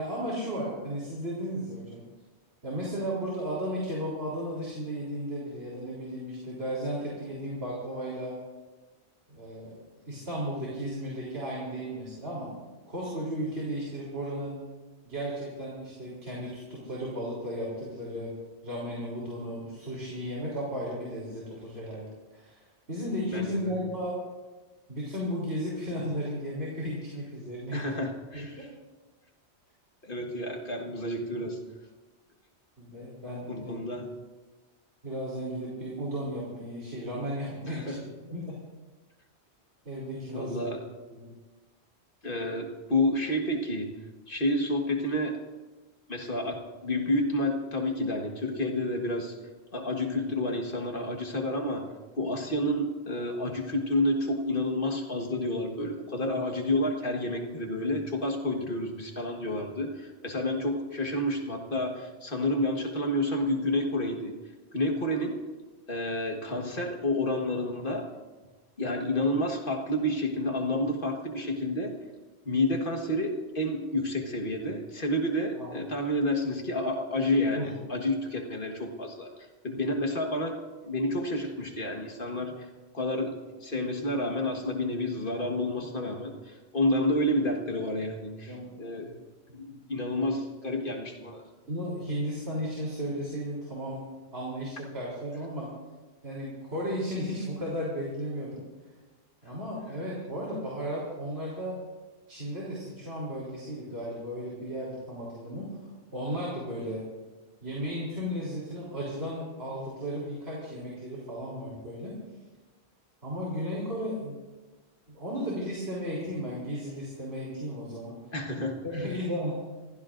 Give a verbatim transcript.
Ama şu var, hani siz dediniz ya hocam. Ya mesela burada Adana kebabı Adana dışında yediğimde bile ya da ne bileyim işte Gaziantep'te yediğim baklavayla e, İstanbul'daki, İzmir'deki aynı değil mesela ama koskoca ülke değiştirip oranın gerçekten işte kendi tuttukları balıkla yaptıkları ramen, udonu, sushi yemek apayrı bir lezzet olur herhalde. Bizim de ikimizin Evet. galiba bütün bu gezi planları yemek ve içmek üzerineydi. Evet ya, karnımız acıktı biraz Ve ben bu e, konuda. birazdan gidip bir udon yapmayı, şey ramen yapmayı düşünüyorum. Evdeki hazır. Valla e, bu şey peki şey sohbetine mesela bir büyük ihtimal tabii ki de hani Türkiye'de de biraz a- acı kültürü var, insanlar acı sever ama bu Asya'nın e, acı kültürüne çok inanılmaz fazla diyorlar böyle. O kadar acı diyorlar ki her yemekleri böyle. Çok az koyduruyoruz biz falan diyorlardı. Mesela ben çok şaşırmıştım. Hatta sanırım yanlış hatırlamıyorsam Gü- Güney Kore'ydi. Güney Kore'nin e, kanser o oranlarında yani inanılmaz farklı bir şekilde, anlamlı farklı bir şekilde mide kanseri en yüksek seviyede. Sebebi de e, Aa, tahmin edersiniz ki a- acı yani. evet. Acı tüketmeleri çok fazla. Ve Beni, mesela bana beni çok şaşırtmıştı yani insanlar bu kadar sevmesine rağmen aslında bir nevi zararlı olmasına rağmen onların da öyle bir dertleri var yani. Hocam, E, inanılmaz garip gelmişti bana. bunu Hindistan için söyleseydim tamam anlayışla karşılarım ama yani Kore için hiç bu kadar beklemiyordum. Ama evet bu arada baharat onlarda Çin'de de Sichuan bölgesiydi galiba öyle bir yerde tam hatırlamıyorum. Onlar da böyle yemeğin tüm lezzetini acıdan aldıkları birkaç yemekleri falan var böyle. Ama Güney Kore onu da bir listeme ekleyeyim ben. Gezi listeme ekleyeyim o zaman. İyi de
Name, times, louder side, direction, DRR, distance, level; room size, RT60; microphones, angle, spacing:
voice 1, 0.0-2.0 2.6-8.4 9.3-9.8 10.1-12.5 12.9-14.6 15.0-18.3 18.6-24.2 24.9-28.0 28.3-28.7 32.8-33.8 35.0-38.6 39.9-40.7 41.1-41.3 75.6-75.8 77.6-78.1 88.5-88.8 89.0-89.1 91.7-94.0 94.3-95.7 96.2-98.6 99.4-101.8 102.3-105.7 106.1-107.0 107.6-112.2 113.2-114.4 115.1-118.2 118.8-119.6, equal, 65° right, -6 dB, 3.8 m, -34 dB
voice 2, 23.3-23.7 27.7-28.7 30.0-31.6 33.5-34.1 37.6-38.0 40.3-40.8 42.2-43.9 44.3-45.4 46.1-49.3 49.7-51.9 52.2-64.3 64.7-65.4 65.9-68.0 68.8-71.9 72.4-79.3 79.6-80.6 80.8-82.7 82.9-89.2 89.5-91.4 118.3-118.8, left 1 dB, 50° left, 2 dB, 1.7 m, -30 dB
26.0 x 16.0 x 2.6 m, 1.3 s
omnidirectional pair, 1.1 m